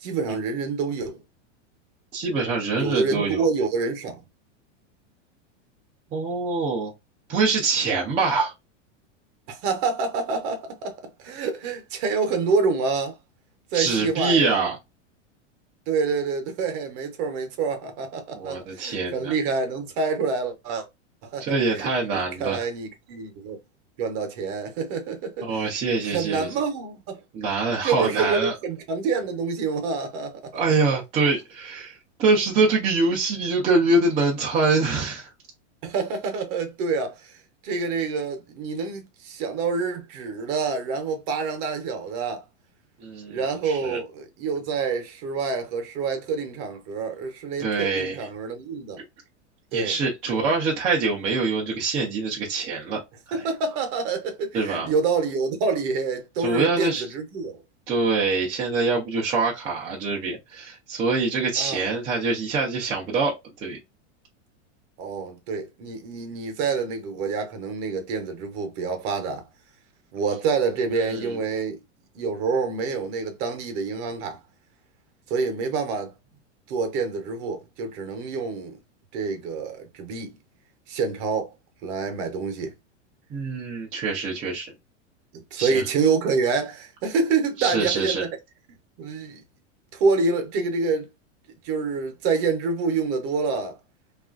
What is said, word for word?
基本上人人都有，基本上人人都有。有的人多，有的人少。哦，不会是钱吧？钱有很多种啊，再纸细化一点。币呀！对对对对，没错儿没错我儿，的天呐，很厉害，能猜出来了啊！这也太难了。看来你可以赚到钱，哦，谢谢很难吗？谢谢。难，这好不是生活中难啊！很常见的东西吗？哎呀，对，但是在这个游戏里就感觉有点难猜。对啊，这个这个，你能想到是纸的，然后巴掌大小的，然嗯，是，后又在室外和室外特定场合、呃室内特定对，场合能用的，对，也是，主要是太久没有用这个现金的这个钱了，哎，是吧？有道理，有道理，都主是电子要的是，支付对，现在要不就刷卡这边，所以这个啊。钱他就一下子就想不到，对，哦，对你你你在的那个国家，可能那个电子支付比较发达。我在的这边，因嗯，为有时候没有那个当地的银行卡，所以没办法做电子支付，就只能用这个纸币现钞来买东西，嗯，确实确实，行，所以情有可原。大是是是，家现在嗯脱离了这个这个，就是在线支付用的多了，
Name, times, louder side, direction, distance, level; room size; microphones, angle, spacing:
voice 1, 0.0-1.2 2.8-4.2 9.5-13.2 13.7-14.7 15.9-20.9 21.2-23.6 24.0-25.7 26.0-27.2 27.8-30.6 35.8-42.4 43.3-49.0 49.7-50.0 50.3-50.5 53.3-57.6 61.6-61.9 65.0-69.5 70.1-71.8 72.1-74.4 75.3-76.1 76.7-78.8 79.1-80.4 80.9-81.5 81.8-82.7 85.3-88.4 89.0-89.4 89.9-91.1 91.6-93.8, right 4 dB, 40° right, 0.8 m, -27 dB
voice 2, 2.1-3.5 6.1-6.9 7.3-8.5 13.7-14.8 18.3-19.3 21.4-22.6 25.4-26.5 27.3-28.5 30.5-35.3 43.0-44.0 47.6-48.3 49.7-53.0 53.3-53.4 54.5-54.9 56.4-57.0 57.9-63.3 63.6-63.8 71.0-71.4 83.3-84.7 85.6-85.8 87.6-88.2, right 3 dB, 15° right, 0.4 m, -24 dB
2.8 x 2.4 x 2.3 m
supercardioid pair, 150°, 36 cm